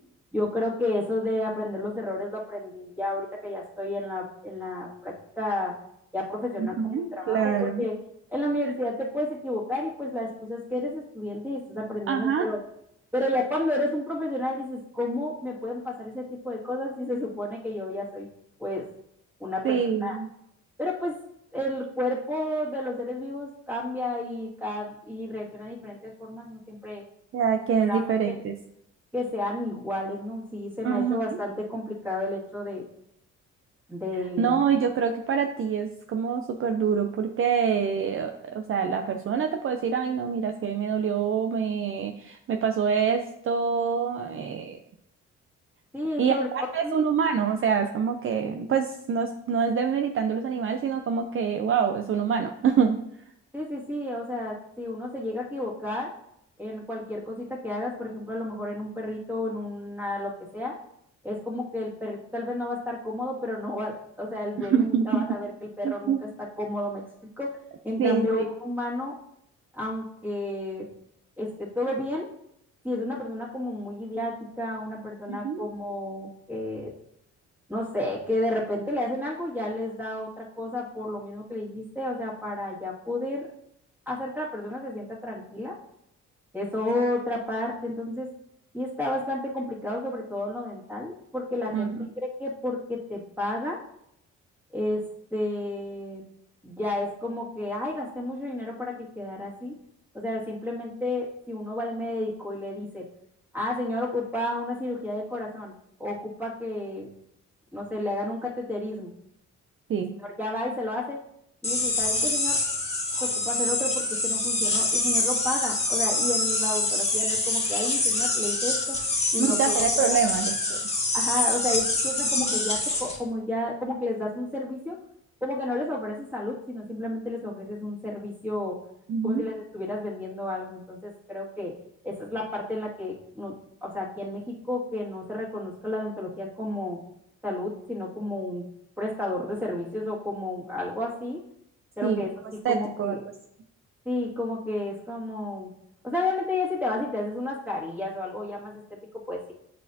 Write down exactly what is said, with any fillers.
Yo creo que eso de aprender los errores lo aprendí ya ahorita que ya estoy en la, en la práctica ya profesional con mi trabajo, claro. Porque en la universidad te puedes equivocar y pues la excusa es que eres estudiante y estás aprendiendo, pero, pero ya cuando eres un profesional dices, ¿cómo me pueden pasar ese tipo de cosas si se supone que yo ya soy pues una persona? Sí. Pero pues el cuerpo de los seres vivos cambia y, y reacciona de diferentes formas, no siempre... Ya, que es diferentes. Que sean iguales, ¿no? Sí, se me uh-huh. ha hecho bastante complicado el hecho de, de... No, y yo creo que para ti es como súper duro porque, o sea, la persona te puede decir, ay, no, mira, es que me dolió, me, me pasó esto... Eh, Sí, y aparte es un humano, o sea, es como que, pues no es, no es demeritando los animales, sino como que, wow, es un humano. Sí, sí, sí, o sea, si uno se llega a equivocar en cualquier cosita que hagas, por ejemplo, a lo mejor en un perrito o en una, lo que sea, es como que el perrito tal vez no va a estar cómodo, pero no va, o sea, el dueño nunca va a saber que el perro nunca está cómodo, ¿me explico? En sí. cambio, un humano, aunque esté todo bien, si es una persona como muy idiática, una persona uh-huh. como, eh, no sé, que de repente le hacen algo, ya les da otra cosa por lo mismo que le dijiste, o sea, para ya poder hacer que la persona se sienta tranquila, es otra parte, entonces, sí está bastante complicado, sobre todo lo dental, porque la uh-huh. gente cree que porque te paga, este, ya es como que, ay, gasté mucho dinero para que quedara así. O sea, simplemente si uno va al médico y le dice, ah, señor, ocupa una cirugía de corazón, o ocupa que, no sé, le hagan un cateterismo. Sí. El señor ya va y se lo hace, y dice, ¿sabe qué, señor? Se ocupa hacer otro porque este no funcionó, el señor lo paga. O sea, y en la odontología no es como que, ay, señor, le hice esto. Y no te hace problema. Ajá, o sea, es como que ya, te, como ya, como que les das un servicio, como que no les ofreces salud, sino simplemente les ofreces un servicio como si les estuvieras vendiendo algo. Entonces creo que esa es la parte en la que, no, o sea, aquí en México, que no se reconozca la odontología como salud, sino como un prestador de servicios o como algo así. Creo sí, que es así estético, como que, sí, como que es como, o sea, obviamente ya si te vas y te haces unas carillas o algo ya más estético, pues sí,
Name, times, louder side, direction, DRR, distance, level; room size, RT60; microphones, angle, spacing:
voice 1, 0.3-5.7 6.1-7.9 8.3-12.6 13.1-18.3 18.6-18.9 19.4-20.2 20.8-21.2 21.5-27.0 27.8-28.4 29.1-32.8 33.9-34.6 45.9-46.5 46.8-47.0 53.5-56.1 56.6-60.8 61.2-66.2 66.6-67.0 67.4-67.5 67.8-69.1 69.7-70.9 71.4-72.3 72.8-76.9 77.7-83.5 84.1-85.8 86.5-88.3 88.7-93.8 94.7-95.0 95.3-96.2 96.6-99.8 100.1-103.1 103.5-105.7 106.0-107.1 107.7-109.1 110.4-111.2 111.6-112.6 113.2-119.0 119.3-119.8 121.1-125.0 125.4-128.8 129.2-131.7 132.0-133.5 133.8-137.0 137.4-138.6 139.0-141.4 142.0-142.3 142.7-143.2 144.1-145.7 146.0-148.8 149.3-149.5, left 1 dB, 5° right, -5 dB, 2.2 m, -31 dB
voice 2, 6.6-7.8 12.1-12.5 19.6-20.3 27.3-28.5 30.8-31.2 34.4-44.8 46.2-53.0 64.6-65.3 65.8-66.2 68.0-68.4 75.3-75.7 91.7-92.1 109.9-110.1 119.4-120.8 122.4-122.5 129.1-129.4 142.0-142.3 142.6-143.2, right 6 dB, 45° right, 5 dB, 0.5 m, -26 dB
sound 1, 111.6-123.2, left 2 dB, 20° left, 1.6 m, -26 dB
8.2 x 4.2 x 2.8 m, 0.75 s
cardioid pair, 90°, 30 cm